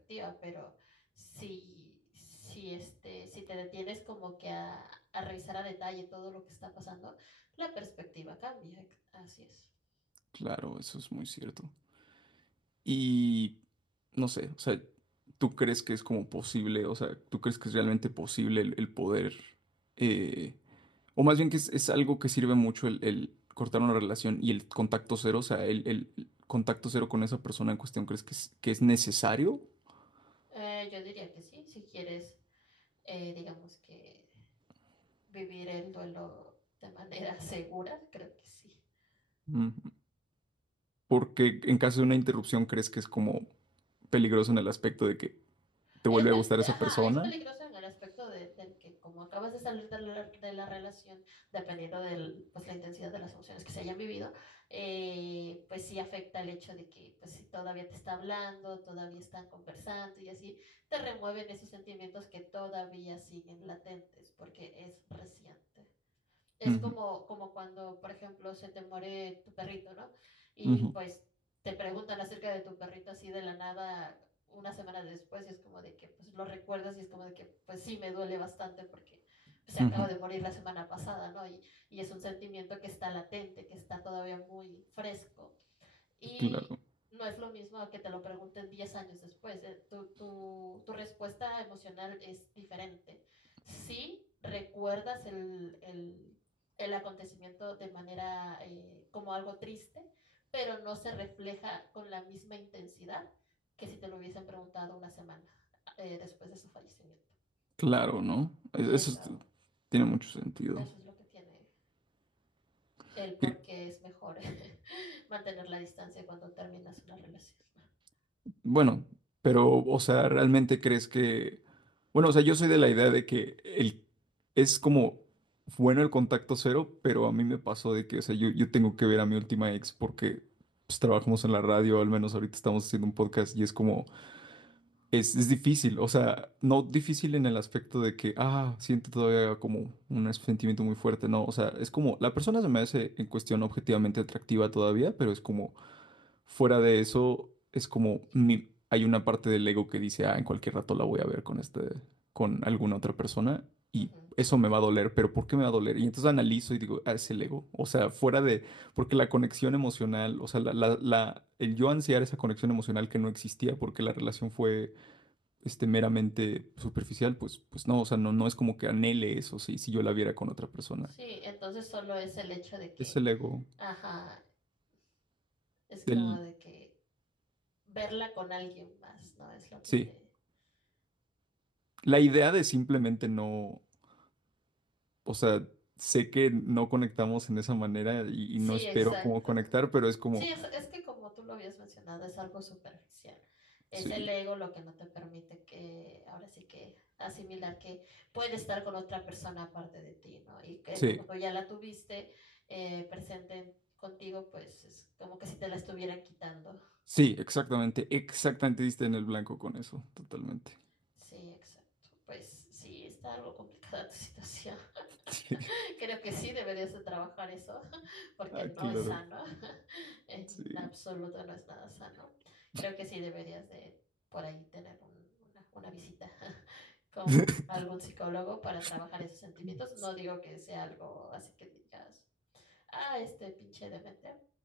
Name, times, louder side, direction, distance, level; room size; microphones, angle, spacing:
voice 1, 0.1-4.9 5.1-8.8 9.1-9.7 30.5-32.3 32.7-34.4 35.3-36.4 36.8-38.8 45.9-64.0 64.5-65.8 66.6-71.1 71.6-74.2 74.5-78.9 79.3-85.5 85.8-86.7 87.1-94.1 94.4-96.3 96.8-103.2 103.8-105.6 106.0-107.1 108.9-109.4 110.7-111.6 113.1-117.9 154.0-154.5 171.0-173.1 173.8-174.4 175.9-176.9 177.9-179.8 188.6-189.7 190.4-192.7 193.1-194.9 195.2-195.4 195.7-196.9 197.2-201.0 201.3-203.7 204.0-206.9 211.2-211.7 212.3-215.0 215.6-223.9 224.3-231.5 231.9-232.2 232.5-234.4, left 2 dB, 35° left, 7.8 m, -44 dB
voice 2, 10.3-11.5 12.9-13.5 14.2-14.8 15.4-17.1 17.4-19.5 20.0-20.5 21.2-23.3 23.6-29.6 39.5-39.7 41.1-43.5 44.1-45.3 46.0-47.3 66.6-66.9 70.6-70.9 79.8-80.1 86.4-86.6 107.8-109.2 109.9-110.9 113.4-113.5 118.6-119.0 119.4-121.6 122.1-123.9 124.6-125.1 125.8-130.4 130.9-134.7 135.1-146.1 146.5-147.4 147.7-148.6 148.9-152.0 152.4-153.6 153.9-154.1 154.4-161.3 161.6-164.9 165.6-171.1 173.1-173.6 176.1-176.4 179.8-180.1 182.0-183.8 185.3-185.7 186.0-190.4 201.0-201.2 207.1-210.7 215.3-215.4 218.5-219.2 227.3-227.6 229.6-229.8, right 2 dB, 25° right, 0.7 m, -29 dB
17.0 x 7.3 x 9.6 m
head